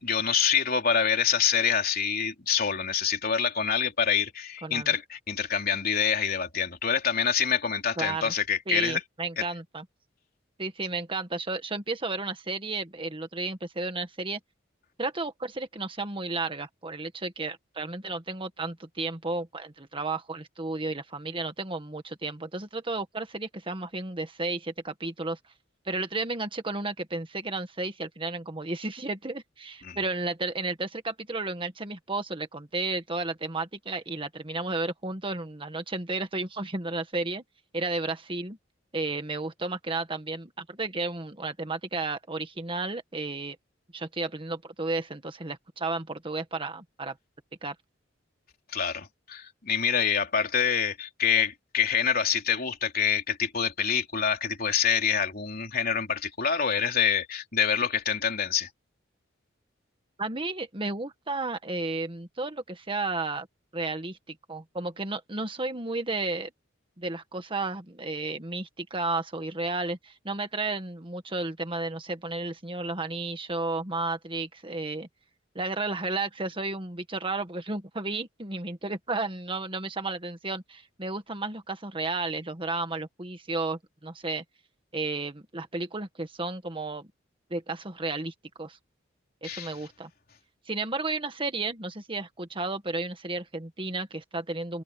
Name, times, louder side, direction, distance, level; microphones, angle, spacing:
voice 1, 0.0-9.0 9.4-9.5 29.8-30.0 48.7-58.7 89.4-89.7, left 7 dB, 50° left, 3.5 m, -26 dB
voice 2, 4.6-4.9 8.0-8.3 8.7-9.9 10.6-14.4 15.0-25.4 25.9-37.4 37.7-38.6 38.9-43.6 43.9-47.2 47.6-47.8 60.2-63.5 63.7-66.5 67.0-75.1 75.6-84.4 84.9-87.1 87.5-88.8 89.4-90.1 90.7-94.8, right 3 dB, 25° right, 1.8 m, -33 dB
head